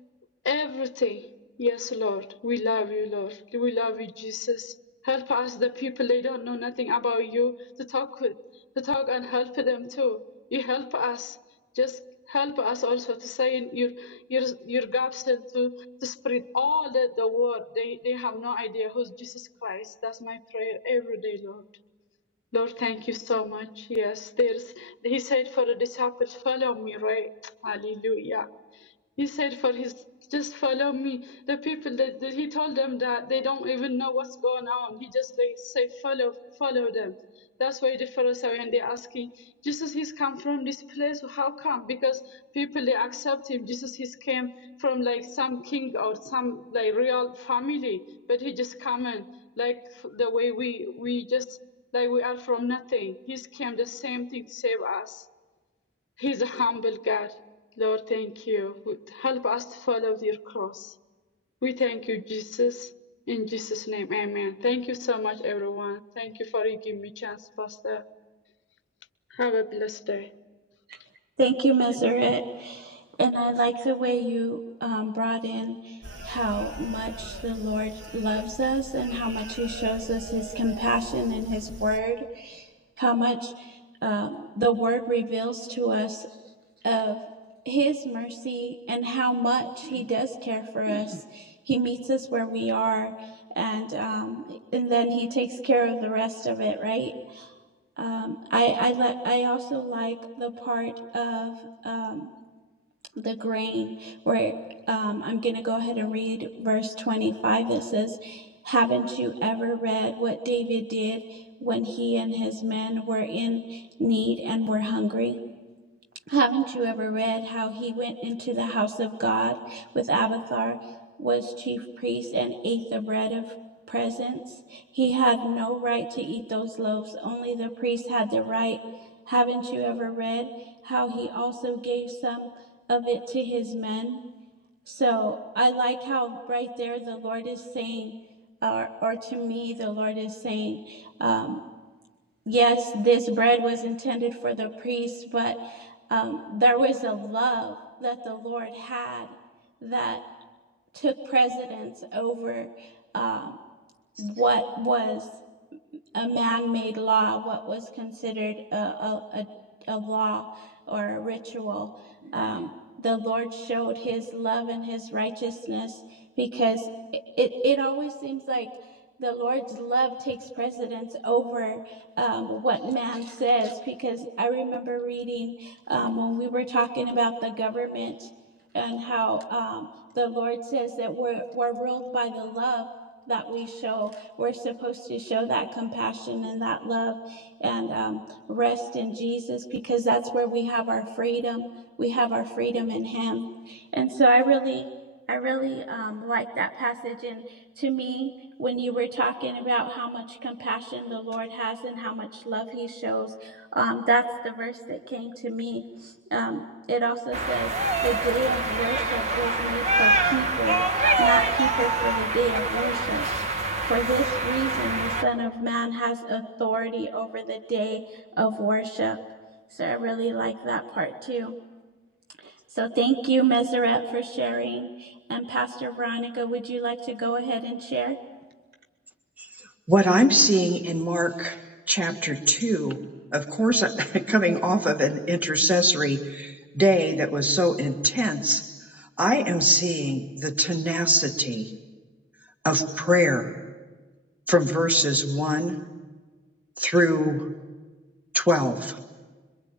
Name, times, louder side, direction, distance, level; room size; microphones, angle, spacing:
voice 1, 0.4-1.3 1.6-4.7 5.0-8.4 8.8-10.2 10.5-11.4 11.7-12.0 12.3-15.8 16.0-21.6 22.5-28.5 29.2-29.9 30.3-36.3 36.6-37.2 37.6-39.3 39.6-42.2 42.5-44.5 44.8-48.0 48.3-49.3 49.6-51.5 51.9-55.2 56.2-57.4 57.8-60.9 61.6-62.9 63.3-68.0 69.3-70.3, left 4 dB, 75° left, 0.8 m, -28 dB
voice 2, 71.4-76.0 76.2-82.7 83.0-86.3 86.8-87.2 87.7-97.5 98.0-101.5 101.8-102.3 103.2-104.5 104.9-115.4 116.3-120.8 121.2-123.4 123.9-128.8 129.3-130.5 130.8-132.5 132.9-134.2 134.9-138.1 138.6-141.6 142.5-149.3 149.8-150.2 150.9-153.6 154.2-155.3 156.1-159.5 159.9-161.9 162.2-162.7 163.0-166.9 167.4-168.7 169.2-178.3 178.7-179.9 180.1-182.9 183.3-188.2 188.5-191.7 192.0-194.9 195.3-198.3 198.6-207.7 208.0-213.2 213.5-219.2 219.7-221.6 222.4-228.2, right 2 dB, 55° right, 1.2 m, -27 dB
sound 1, 76.0-82.0, right 1 dB, 85° right, 2.5 m, -40 dB
sound 2, 207.3-215.2, right 2 dB, 40° right, 1.8 m, -25 dB
voice 3, 229.9-231.6 231.9-233.0 233.3-238.6 239.2-241.7 242.6-243.5 244.5-245.8 246.8-247.5 248.3-249.0, equal, 10° right, 1.8 m, -23 dB
26.5 x 23.5 x 8.7 m
head